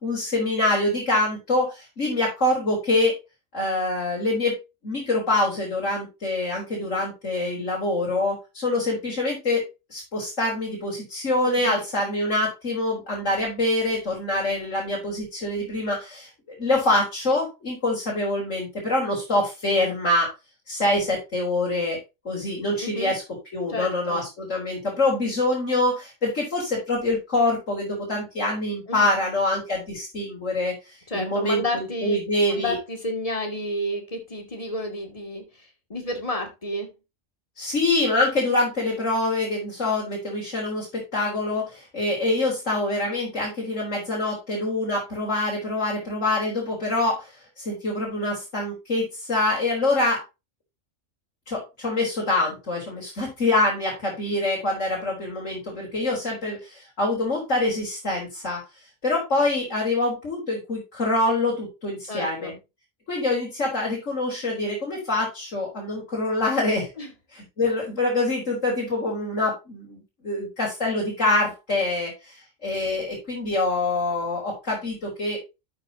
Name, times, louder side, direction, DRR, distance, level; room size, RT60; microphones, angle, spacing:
voice 1, 0.0-3.1 3.5-4.6 4.8-9.7 9.9-16.3 16.6-20.3 20.7-22.0 22.2-23.2 23.5-30.7 31.1-32.8 37.6-50.2 51.5-58.6 59.0-62.5 63.1-66.9 67.3-75.4, left 2 dB, 65° left, -4 dB, 4.2 m, -25 dB
voice 2, 11.5-11.8 22.8-23.1 23.7-24.2 28.9-29.2 31.1-32.2 32.5-36.9 62.1-62.6 67.0-67.1, left 1 dB, 25° left, 4 dB, 2.6 m, -31 dB
12.5 x 6.8 x 2.9 m, 0.25 s
omnidirectional pair, 1.4 m